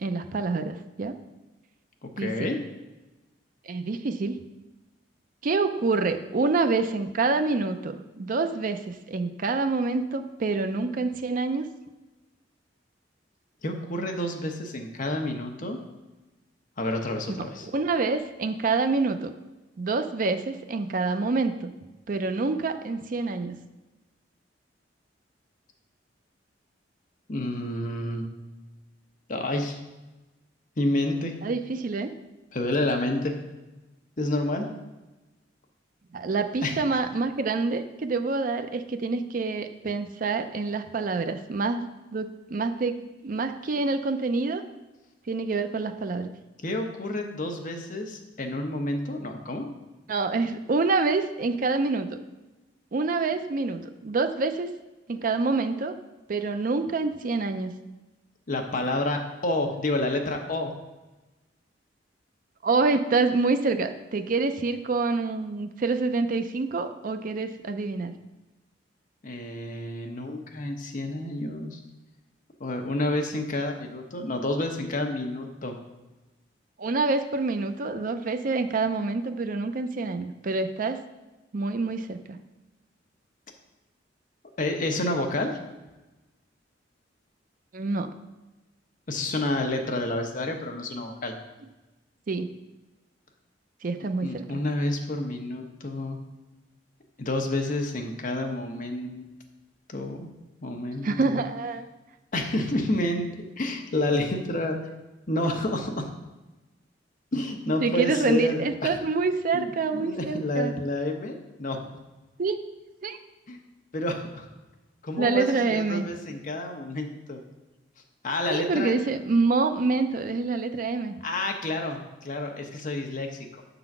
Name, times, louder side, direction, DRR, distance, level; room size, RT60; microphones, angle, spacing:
voice 1, 0.0-1.2 2.2-2.5 3.7-4.4 5.4-11.7 17.6-19.3 19.8-21.7 22.1-23.5 31.4-32.2 36.1-41.8 42.1-44.6 45.3-46.3 50.1-52.2 52.9-54.7 55.1-55.9 56.3-57.7 62.6-68.1 76.8-81.0 81.5-82.4 87.7-88.1 92.3-92.5 93.8-94.6 101.0-101.9 107.8-110.8 112.4-112.6 113.0-113.2 115.2-116.1 118.5-121.2, right 3 dB, 50° right, 9 dB, 0.5 m, -27 dB
voice 2, 2.2-2.6 13.6-15.8 16.8-17.7 27.3-28.2 29.3-29.8 30.8-31.4 32.5-33.4 34.2-34.7 36.6-36.8 46.6-49.7 58.5-60.7 69.2-71.8 72.6-75.7 84.6-85.6 89.1-91.3 94.2-96.2 97.2-99.2 99.9-100.3 100.6-101.4 102.3-104.8 105.3-106.1 107.3-108.9 109.5-111.8 113.5-113.6 113.9-114.5 115.0-117.4 118.2-118.9 121.2-123.6, left 1 dB, 45° left, 3 dB, 0.9 m, -29 dB
7.5 x 3.9 x 6.0 m, 1.1 s
head